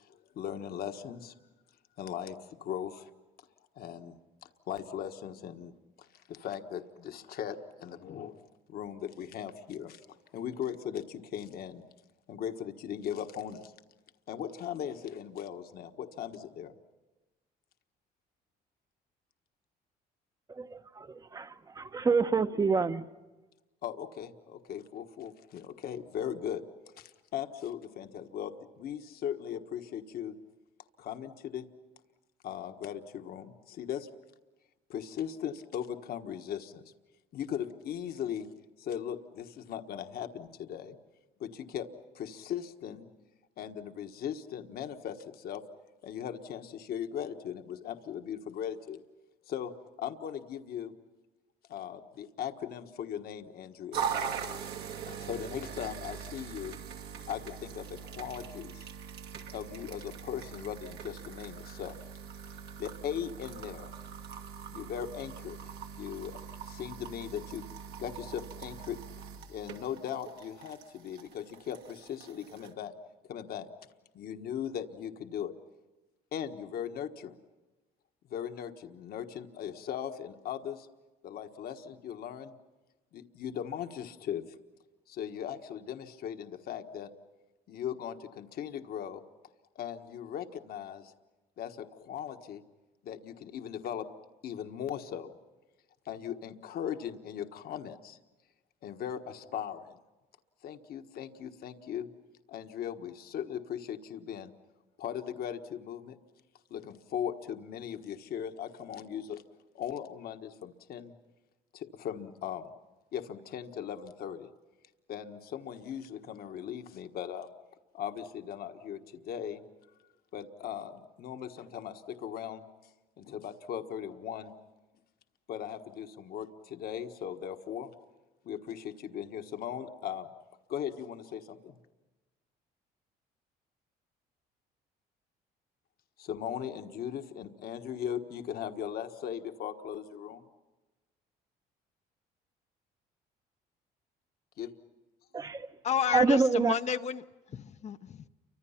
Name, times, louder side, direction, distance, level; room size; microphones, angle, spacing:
voice 1, 0.0-1.3 2.0-3.1 3.8-4.1 4.4-5.7 6.0-8.4 8.7-10.0 10.3-11.8 12.3-13.7 14.3-16.7 23.8-26.6 27.0-30.4 31.0-31.7 32.4-34.1 34.9-36.8 37.3-38.5 38.8-41.0 41.4-41.9 42.1-43.1 43.6-45.6 46.0-49.0 49.4-50.9 51.7-54.0 55.1-56.8 57.3-58.9 59.5-62.0 62.8-63.9 64.7-65.6 66.0-66.4 66.6-67.6 68.0-69.0 69.5-72.9 73.3-73.7 74.1-75.5 76.3-77.4 78.3-80.9 81.2-82.5 83.1-84.6 85.1-87.1 87.7-89.2 89.7-91.1 91.6-92.6 93.0-94.1 94.4-95.4 96.0-98.2 98.8-100.0 100.6-102.1 102.5-104.5 105.0-106.2 106.7-109.4 109.7-111.1 111.7-112.7 113.1-114.5 115.1-117.5 117.9-119.6 120.3-122.6 123.2-124.5 125.5-127.9 128.4-130.3 130.7-131.8 136.2-140.4 144.6-144.7, left 9 dB, 65° left, 1.4 m, -38 dB
voice 2, 20.5-23.0 145.3-145.7 146.1-146.7, right 4 dB, 20° right, 0.9 m, -27 dB
sound 1, 53.9-72.7, right 7 dB, 75° right, 2.5 m, -42 dB
voice 3, 145.8-147.2 147.5-148.2, left 8 dB, 40° left, 0.8 m, -31 dB
29.5 x 25.0 x 5.8 m
cardioid pair, 110°, 17 cm